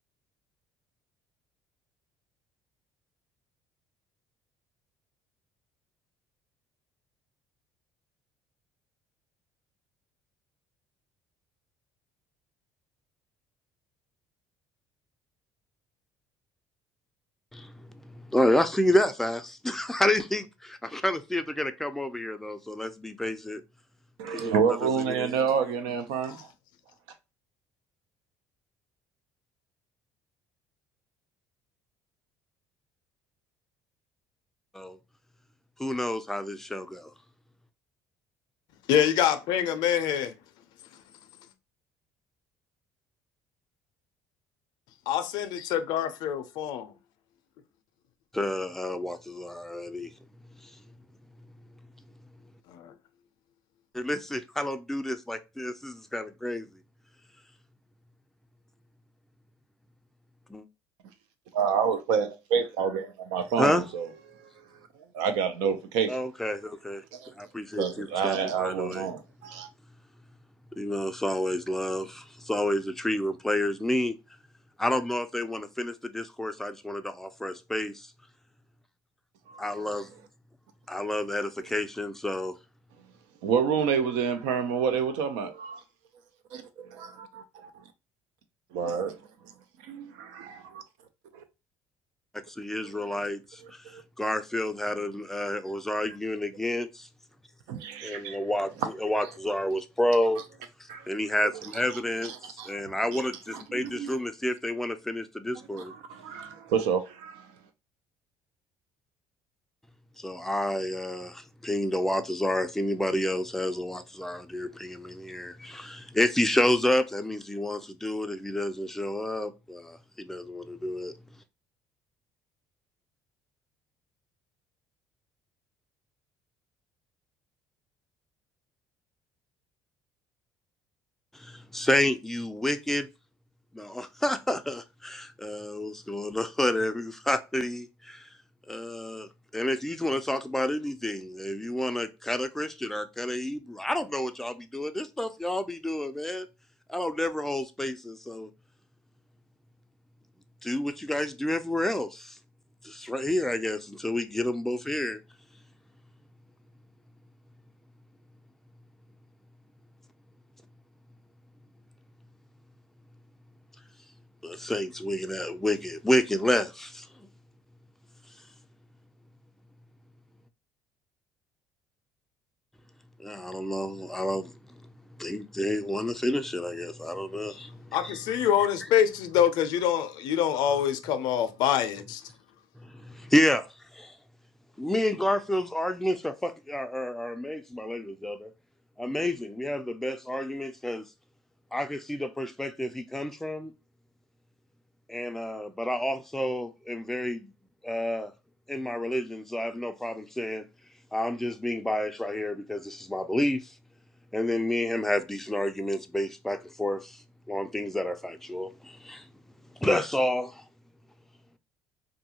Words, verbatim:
All right, I see you that fast. I didn't think. I'm trying to see if they're gonna come over here though. So let's be patient. What room they in there arguing there, Prime? So who knows how this show goes? Yeah, you got ping them in here. I'll send it to Garfield phone. The uh, watches already. All right. Listen, I don't do this like this. This is kind of crazy. Uh, I was playing Facebook game on my phone, huh? So I got a notification. Okay, okay. I appreciate so you. I, I, I know You know, it's always love. It's always a treat when players meet. I don't know if they want to finish the discourse. I just wanted to offer a space. I love, I love the edification. So, what room they was in, Perm, and what they were talking about? Right. Actually, Israelites. Garfield had a, uh, was arguing against, and Awatazar was pro, and he had some evidence. And I want to just make this room to see if they want to finish the discourse. For sure. So I uh, pinged Awatazar. If anybody else has Awatazar out there, ping him in here. If he shows up, that means he wants to do it. If he doesn't show up, uh, he doesn't want to do it. Saint, you wicked. No. uh, what's going on, everybody? Uh, and if you just want to talk about anything, if you want to cut a Christian or cut a Hebrew, I don't know what y'all be doing. This stuff y'all be doing, man. I don't never hold spaces, so do what you guys do everywhere else. Just right here, I guess, until we get them both here. The Saints wicked at wicked, wicked left. I don't know. I don't think they want to finish it. I guess I don't know. I can see you on the spaces though, because you don't you don't always come off biased. Yeah, me and Garfield's arguments are fucking are, are, are amazing. My language, Zelda, amazing. We have the best arguments because I can see the perspective he comes from, and uh, but I also am very uh, in my religion, so I have no problem saying I'm just being biased right here because this is my belief. And then me and him have decent arguments based back and forth on things that are factual. That's all.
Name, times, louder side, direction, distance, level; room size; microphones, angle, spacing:
voice 1, 18.0-23.6 24.3-25.3 34.7-35.0 35.8-37.1 48.3-50.1 53.9-56.7 60.5-60.6 63.6-63.9 66.1-67.0 67.4-69.1 70.8-74.1 74.8-78.1 79.6-80.1 80.9-82.5 92.5-93.6 93.9-97.1 98.0-100.4 101.1-105.9 110.2-121.1 131.3-133.1 133.7-138.3 138.7-146.5 146.9-148.5 150.6-152.4 152.8-155.2 164.4-167.1 173.2-174.5 175.2-178.2 182.8-183.7 183.9-184.1 184.8-188.5 189.0-191.1 191.7-193.7 195.1-197.5 197.8-198.3 198.7-200.6 201.1-203.7 204.3-207.2 207.5-209.3 209.8-210.6, left 1 dB, 5° left, 0.3 m, -29 dB
voice 2, 24.2-26.5 61.5-64.1 65.1-66.2 67.1-67.3 67.7-69.7 79.5-79.8 83.4-85.8 86.5-87.7 88.7-89.2 89.9-90.8 91.3-91.4 97.7-98.5 100.9-101.1 101.7-101.8 102.6-102.8 103.1-103.2 103.5-104.2 105.7-107.5, right 6 dB, 90° right, 0.5 m, -29 dB
voice 3, 38.9-40.3 45.1-46.9 52.7-52.9 177.9-182.2, left 9 dB, 75° left, 0.4 m, -25 dB
2.6 x 2.3 x 2.8 m
cardioid pair, 100°, 7 cm